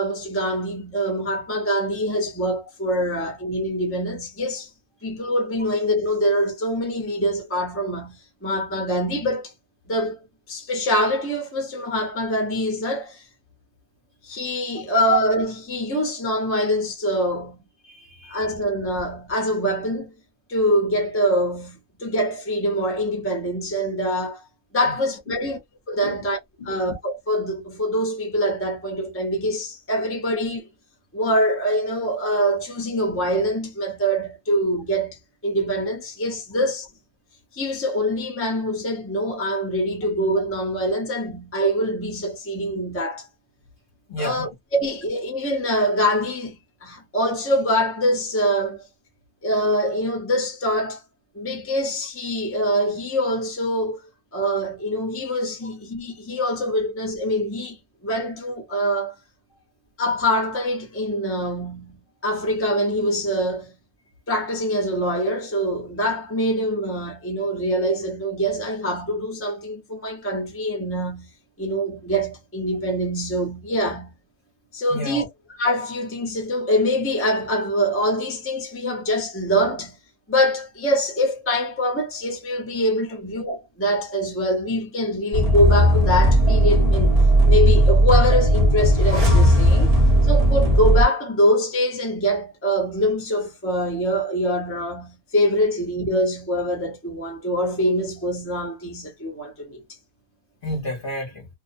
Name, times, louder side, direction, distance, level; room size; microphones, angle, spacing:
voice 1, 0.0-4.7 5.0-9.5 9.9-10.2 10.5-13.2 14.2-17.6 18.3-20.1 20.5-24.4 24.7-25.6 25.9-26.4 26.6-30.7 31.1-35.2 35.4-36.9 37.5-43.3 44.2-48.9 49.4-51.0 51.3-54.0 54.3-59.1 60.0-63.7 64.3-71.3 71.6-74.1 74.7-75.2 75.6-80.0 80.3-89.9 90.2-99.8, equal, 10° left, 0.7 m, -24 dB
voice 2, 17.8-18.5 24.9-25.0 25.3-25.5 26.0-26.3 26.6-26.8 44.1-44.5 55.6-55.7 74.9-75.3 100.6-101.5, left 1 dB, 40° left, 1.0 m, -32 dB
sound 1, 85.3-91.0, equal, 30° right, 0.7 m, -16 dB
2.5 x 2.1 x 2.6 m
omnidirectional pair, 1.5 m